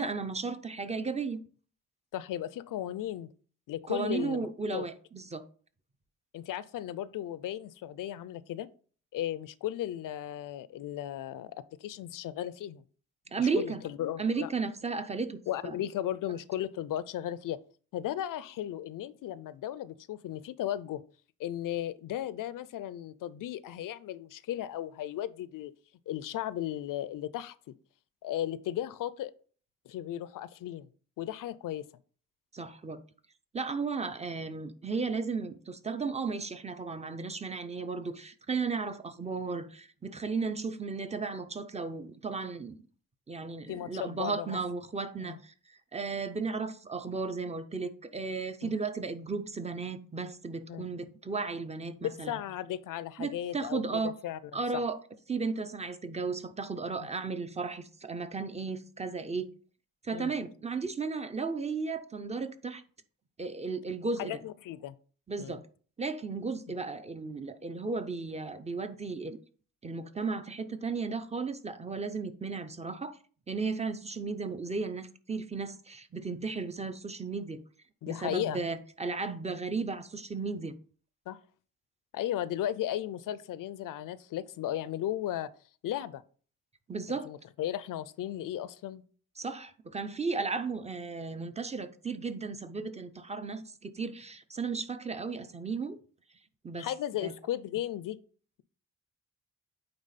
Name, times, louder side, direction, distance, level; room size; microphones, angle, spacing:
voice 1, 0.0-1.4 3.9-5.4 13.3-13.8 14.2-15.8 32.5-33.0 33.5-42.8 43.3-52.3 53.2-54.2 54.5-55.0 55.3-59.5 60.0-62.8 63.4-64.4 65.3-65.6 66.0-69.4 69.8-73.2 73.5-77.6 78.1-80.8 86.9-87.3 89.4-96.0 96.6-96.9 97.2-97.3, right 4 dB, 20° right, 0.6 m, -35 dB
voice 2, 2.1-3.3 3.7-4.4 4.7-4.8 6.3-8.7 9.1-11.5 11.8-12.8 13.4-14.5 15.5-17.6 17.9-21.0 21.4-25.7 26.1-27.5 28.2-29.3 29.9-30.9 31.2-31.8 43.7-44.6 45.2-45.4 48.6-48.7 50.7-50.9 52.0-54.4 54.7-54.8 60.1-60.3 64.2-64.9 65.4-65.6 78.0-78.6 81.3-81.4 82.1-85.5 85.8-86.2 87.1-89.0 96.8-98.2, left 12 dB, 80° left, 0.5 m, -35 dB
8.8 x 3.4 x 4.1 m
wide cardioid pair, 130°, 32 cm